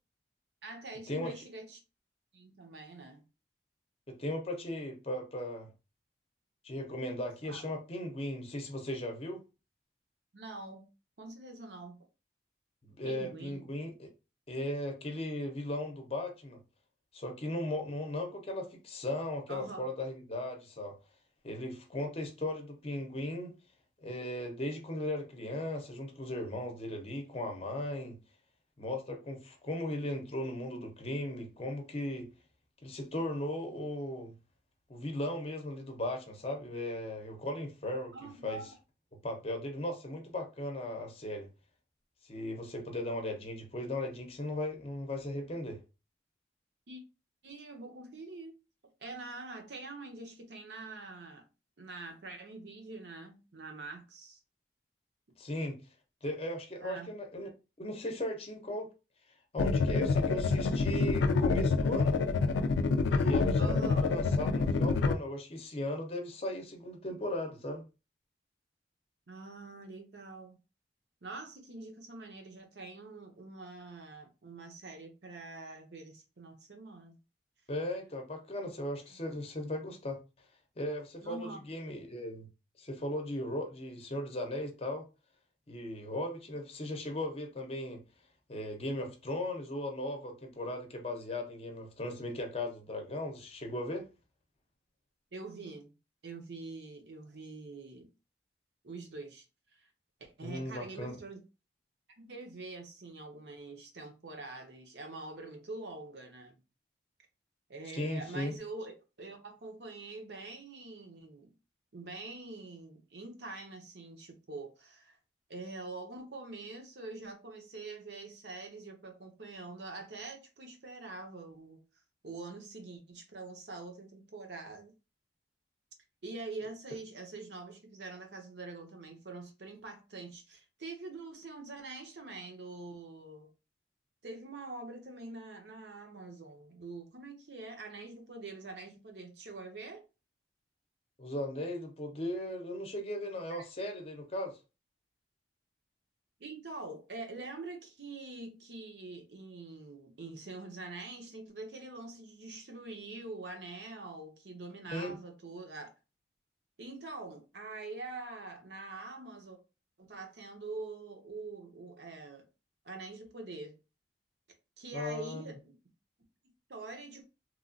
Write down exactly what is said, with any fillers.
Até Eu tenho uma, ti- investigativo também, né? eu tenho uma para te, para te recomendar aqui, chama Pinguim. Não sei se você já viu. Não, com certeza não. É, Pinguim? Pinguim é aquele vilão do Batman, só que não, mo- não, não com aquela ficção, aquela fora Aham. da realidade, sabe? Ele conta a história do Pinguim é, desde quando ele era criança, junto com os irmãos dele ali, com a mãe. Mostra com- como ele entrou no mundo do crime, como que, que ele se tornou o, o vilão mesmo ali do Batman, sabe? É, é o Colin Farrell que faz Aham. o papel dele. Nossa, é muito bacana a série. Se você puder dar uma olhadinha depois, dá uma olhadinha que você não vai, não vai se arrepender. E, e eu vou conferir. É na, tem aonde? Acho que tem na, na Prime Video, né? Na Max. Sim, te- eu acho que, eu acho que é É. na- eu não, eu não sei certinho qual, aonde que é. Eu sei que eu assisti no começo do ano e ela já era para Aham. lançar no final do ano. Eu acho que esse ano deve sair a segunda temporada, sabe? Ah, legal. Nossa, que indicação maneira. Já tenho uma, uma série para ver esse final de semana. É, então, é bacana, você- eu acho que você, você vai gostar. É, você falou de Aham. game, é, você falou de, Ro- de Senhor dos Anéis e tal, e Hobbit, né? Você já chegou a ver também é, Game of Thrones, ou a nova temporada que é baseada em Game of Thrones também, que é a Casa do Dragão, você chegou a ver? Eu vi, eu vi, eu vi os dois. É, Hum, cara, Game of bacana. Thrones rever assim algumas temporadas. É uma obra muito longa, né? Sim, É, mas sim. eu, eu acompanhei bem, bem em time, assim, tipo, é, logo no começo eu já comecei a ver as séries, já fui acompanhando, até, tipo, esperava o, o ano seguinte para lançar outra temporada. E aí essas, essas novas que fizeram da Casa do Dragão também foram super impactantes. Teve do Senhor dos Anéis também, do... Teve uma obra também na, na Amazon, do... Como é que é? Anéis do Poder, Os Anéis do Poder. Tu chegou a ver? Os Anéis do Poder, eu não cheguei a ver, não. É uma série daí, no caso? Então, é, lembra que, que em, em Senhor dos Anéis tem todo aquele lance de destruir o anel que Sim. dominava tudo. Então, aí a, na Amazon tá tendo o, o é, Anéis do Poder, que Ah, aí história de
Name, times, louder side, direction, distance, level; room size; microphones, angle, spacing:
voice 1, 0.6-1.8 2.3-3.2 7.4-7.6 10.3-10.9 11.2-12.0 13.0-13.7 19.5-19.9 38.1-38.7 46.9-47.0 47.4-48.5 49.0-51.5 51.8-54.4 56.8-57.1 63.6-64.1 69.3-70.6 71.2-77.2 81.2-81.6 95.3-95.9 96.2-98.1 98.8-99.5 99.7-99.8 100.2-101.4 102.2-106.6 107.7-111.5 111.9-115.2 115.5-121.8 122.2-124.9 126.2-133.5 134.2-140.0 146.4-155.9 156.8-159.6 160.0-162.5 162.8-163.8 164.8-165.8 166.7-167.2, right 3 dB, 70° right, 0.7 m, -45 dB
voice 2, 4.1-5.7 6.6-9.4 12.8-14.1 14.5-16.6 17.1-20.9 21.4-23.5 24.0-28.2 28.8-32.3 32.8-34.3 34.9-38.1 38.4-38.6 39.2-41.5 42.2-45.8 55.4-55.8 56.2-57.5 57.8-58.9 59.5-62.2 63.1-67.8 77.7-80.2 80.8-82.5 82.8-85.0 85.7-88.0 88.5-94.1 100.4-101.2 107.9-108.5 141.2-144.6 154.9-155.2 164.9-165.4, left 1 dB, 35° left, 0.6 m, -37 dB
sound 1, 59.6-65.1, left 4 dB, 90° left, 0.3 m, -27 dB
3.0 x 2.3 x 2.5 m
head